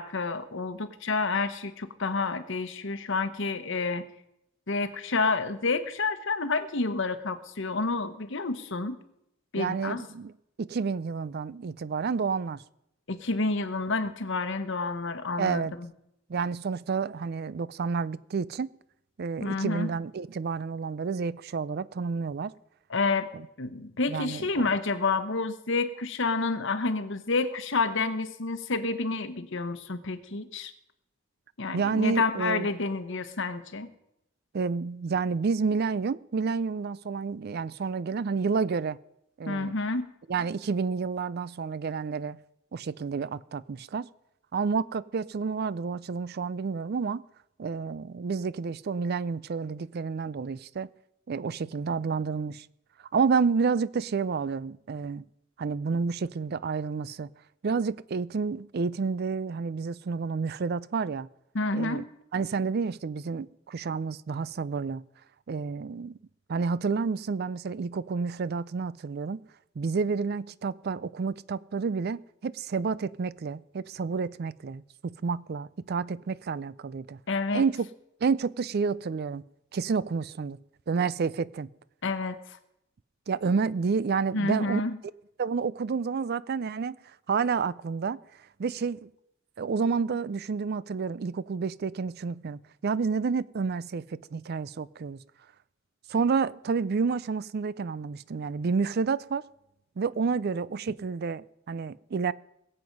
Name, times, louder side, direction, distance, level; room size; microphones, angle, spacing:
voice 1, 0.0-4.0 4.7-9.0 9.5-10.0 13.1-15.9 19.4-19.9 22.9-23.3 23.6-30.7 31.6-33.9 39.5-40.1 61.5-62.1 77.3-77.6 82.0-82.6 84.3-85.0, left 3 dB, 65° left, 1.1 m, -29 dB
voice 2, 9.6-10.3 10.6-12.6 15.4-15.7 16.3-18.7 19.2-22.5 24.1-24.7 31.7-32.7 34.5-39.0 39.4-39.8 40.3-42.4 42.7-44.1 44.5-47.2 47.6-50.9 51.3-52.7 53.1-55.2 55.6-57.3 57.6-61.3 61.7-62.0 62.3-65.0 65.5-66.2 66.5-69.4 69.8-77.2 77.5-77.9 78.2-79.4 79.7-80.6 80.9-81.7 83.3-84.8 85.4-87.0 87.3-88.2 88.6-89.1 89.6-95.2 96.1-99.4 100.0-102.3, right 5 dB, 50° right, 0.4 m, -29 dB
21.5 x 7.9 x 5.3 m
head